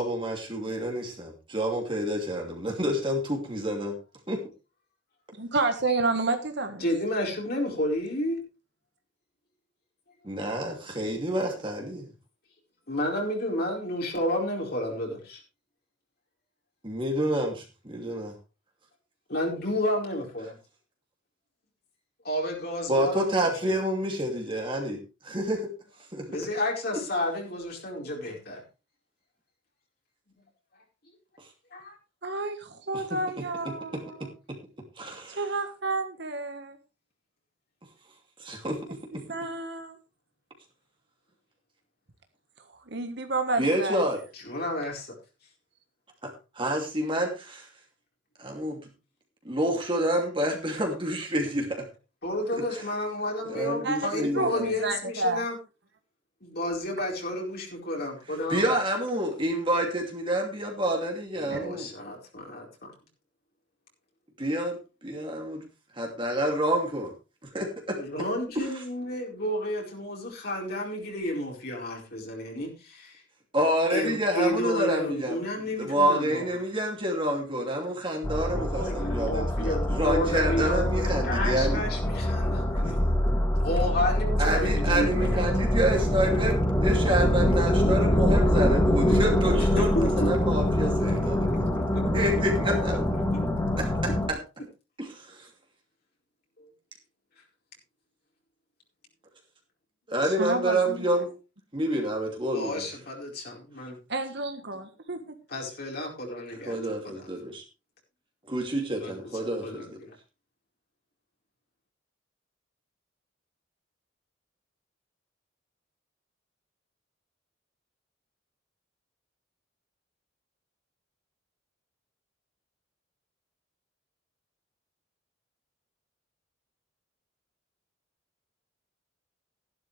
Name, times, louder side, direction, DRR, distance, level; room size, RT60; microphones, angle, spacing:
voice 1, 0.0-4.0 4.3-4.4 10.2-12.1 16.8-18.3 22.9-25.7 26.1-26.5 33.1-33.2 33.6-34.6 35.0-35.4 38.4-39.2 43.6-44.2 46.2-47.7 48.4-48.8 49.4-51.9 52.6-52.8 53.5-54.7 58.5-61.9 64.4-64.8 65.0-65.6 66.0-67.1 67.4-68.0 68.5-68.8 73.5-81.8 84.4-91.7 92.0-93.2 93.8-94.4 95.0-95.5 100.1-101.3 101.7-102.8 106.6-107.6 108.5-110.0, right 1 dB, 25° right, 1 dB, 2.7 m, -28 dB
voice 2, 5.4-6.8 32.2-34.3 35.3-36.8 38.9-39.0 39.3-40.0 42.9-44.1 53.8-55.5 61.5-61.6 100.2-101.1 104.1-105.4, right 3 dB, 60° right, 7 dB, 1.5 m, -30 dB
voice 3, 6.8-8.4 12.9-15.4 19.3-20.5 22.2-23.8 26.3-28.6 31.7-31.9 44.4-45.2 52.2-55.6 56.4-58.7 61.4-62.9 68.0-73.2 73.9-76.4 78.5-83.0 83.6-85.4 89.8-90.3 91.1-92.0 93.3-93.4 96.6-96.7 102.5-104.0 105.5-106.8 107.0-107.2 109.0-110.1, left 1 dB, 55° left, -1 dB, 4.7 m, -31 dB
sound 1, 78.2-94.3, left 1 dB, 15° left, 1.7 m, -25 dB
14.5 x 11.5 x 3.4 m, 0.30 s
head